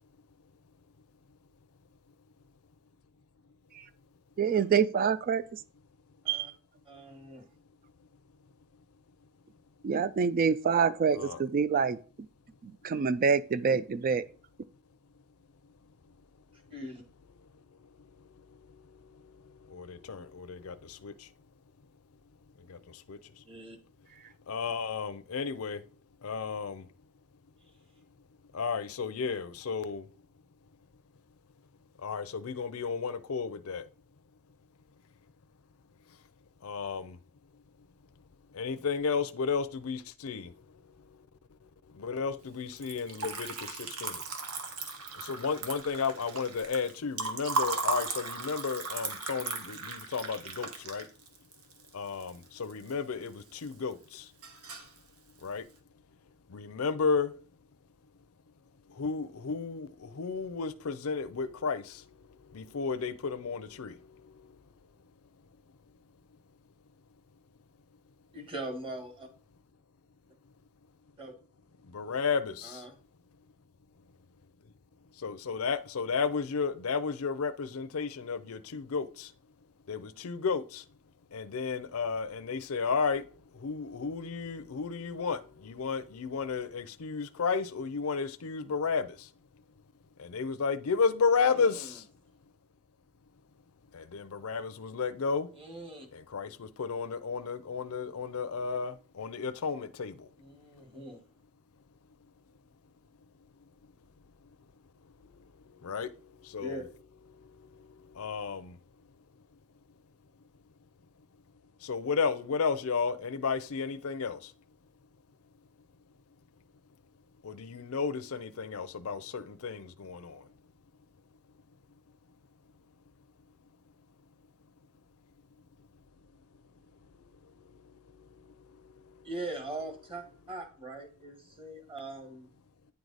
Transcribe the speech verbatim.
Is they firecrackers? Um, yeah, I think they firecrackers because they like coming back to back to back. Mm. Or they turn, or they got the switch. They got them switches. Mm. Um. Anyway. Um. All right. So yeah. So. All right. So we gonna be on one accord with that. Um. Anything else? What else do we see? What else do we see in Leviticus sixteen? So one one thing I, I wanted to add too. Remember, all right. So remember, um, Tony, we, we were talking about the goats, right? Um, so remember, it was two goats, right? Remember who who who was presented with Christ before they put him on the tree. You talking about uh, uh, Barabbas. Uh-huh. So so that so that was your that was your representation of your two goats. There was two goats, and then uh, and they say, all right, who who do you who do you want? You want you want to excuse Christ or you want to excuse Barabbas? And they was like, give us Barabbas. Mm. And then Barabbas was let go, mm. and Christ was put on the on the on the on the uh, on the atonement table. Mm-hmm. Right? So, yeah. um, so what else? What else, y'all? Anybody see anything else? Or do you notice anything else about certain things going on? Yeah, off top, right? It's um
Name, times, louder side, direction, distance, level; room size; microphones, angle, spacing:
voice 1, 4.4-5.6 6.3-6.5 9.8-12.0 12.6-14.2, right 6 dB, 40° right, 0.3 m, -26 dB
voice 2, 6.9-7.4 16.7-17.0 23.4-23.8 68.3-69.3 71.2-71.3 72.6-72.9 91.4-91.8 95.5-96.1 100.4-101.2 106.6-106.8 129.2-132.5, right 1 dB, 25° right, 1.5 m, -41 dB
voice 3, 19.7-21.1 22.7-22.8 23.1-23.2 24.5-25.8 26.2-26.9 28.5-30.0 32.0-33.8 36.6-37.2 38.5-40.5 42.0-44.2 45.2-51.1 51.9-54.2 55.4-55.6 56.5-57.3 59.0-62.0 62.5-63.9 71.9-72.8 75.2-79.3 79.9-80.8 81.3-83.2 83.6-89.2 90.2-92.0 93.9-95.5 96.1-100.2 105.8-106.1 106.5-106.9 108.2-108.7 111.8-114.4 117.4-120.4, left 5 dB, 70° left, 0.6 m, -33 dB
Liquid, 42.7-52.9 53.3-53.9 54.2-55.0, right 4 dB, 85° right, 1.4 m, -36 dB
9.6 x 4.7 x 4.0 m
head